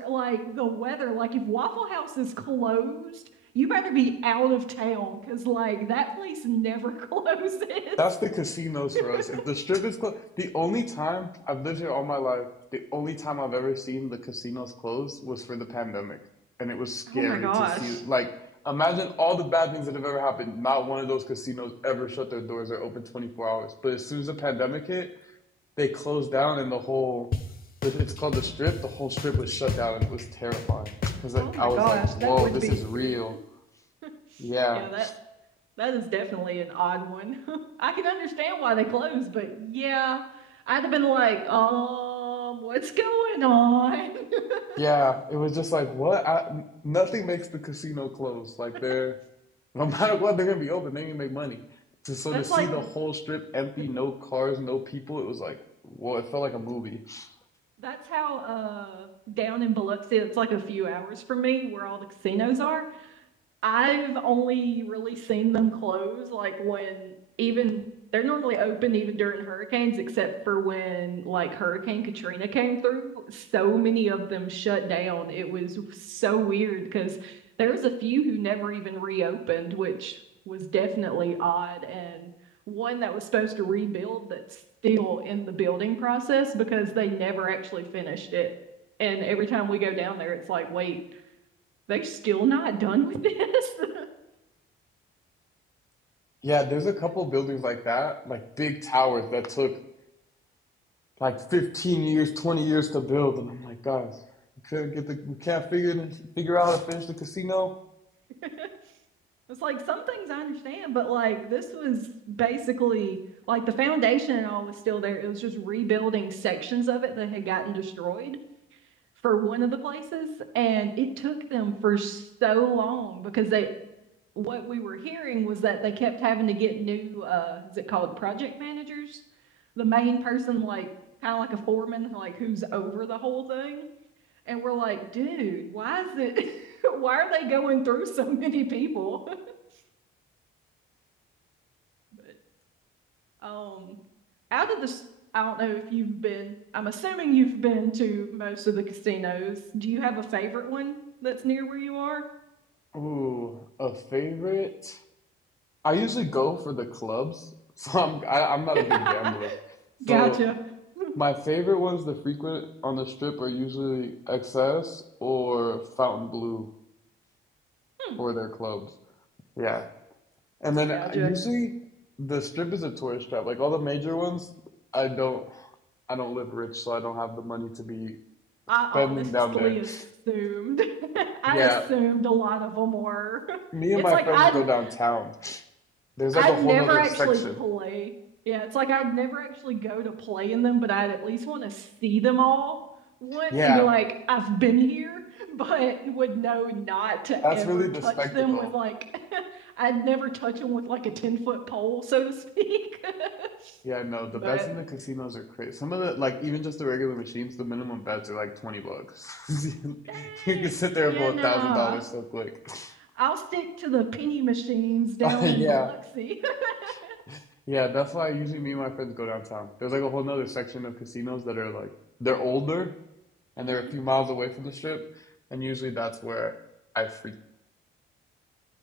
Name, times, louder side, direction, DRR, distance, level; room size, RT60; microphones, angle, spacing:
voice 1, 0.0-3.2 3.5-8.0 8.9-9.4 17.1-18.0 31.4-33.4 34.0-34.1 34.7-35.1 35.8-40.2 40.7-44.8 52.3-52.9 57.8-63.1 63.6-67.1 67.4-67.8 68.1-80.2 80.5-82.3 82.7-88.5 89.0-91.0 91.9-94.1 108.4-108.7 109.6-113.2 113.5-118.4 119.2-120.3 120.5-123.7 124.4-129.2 129.8-130.9 131.2-133.9 134.5-139.4 142.3-142.4 143.4-144.0 144.5-145.0 145.3-152.2 158.7-159.6 160.0-160.5 161.0-161.1 168.0-168.2 170.9-171.3 178.7-179.2 179.5-179.9 180.3-180.9 181.1-183.6 184.0-184.6 186.3-188.1 188.5-192.8 193.2-198.9 199.3-203.7 204.4-204.7 210.1-210.7 211.1-212.0 213.2-217.2 223.6-223.9, right 9 dB, 85° right, 8 dB, 1.0 m, -27 dB
voice 2, 8.0-16.2 16.6-18.3 18.6-25.1 25.8-27.3 27.8-33.4 34.4-35.1 44.8-49.2 49.7-51.6 52.0-55.6 56.0-57.3 96.4-99.7 101.2-104.2 104.6-107.7 152.9-155.0 155.8-157.5 157.8-159.5 160.1-160.4 161.2-166.7 168.2-168.9 169.6-169.8 170.6-171.7 172.2-174.5 174.9-175.7 176.1-178.1 178.9-180.0 181.5-181.9 183.7-185.6 186.2-187.6 193.3-193.9 197.4-198.7 203.8-212.9 215.2-215.9 216.9-217.0 217.3-221.9 222.2-222.9 223.6-225.0 225.5-226.5 226.9-227.4, left 2 dB, 15° left, 10 dB, 0.8 m, -28 dB
sound 1, 27.3-27.4 27.8-28.8 29.2-30.2 30.5-32.8, left 4 dB, 45° left, 0.9 m, -28 dB
11.5 x 4.7 x 5.2 m, 0.89 s
cardioid pair, 90°, 20 cm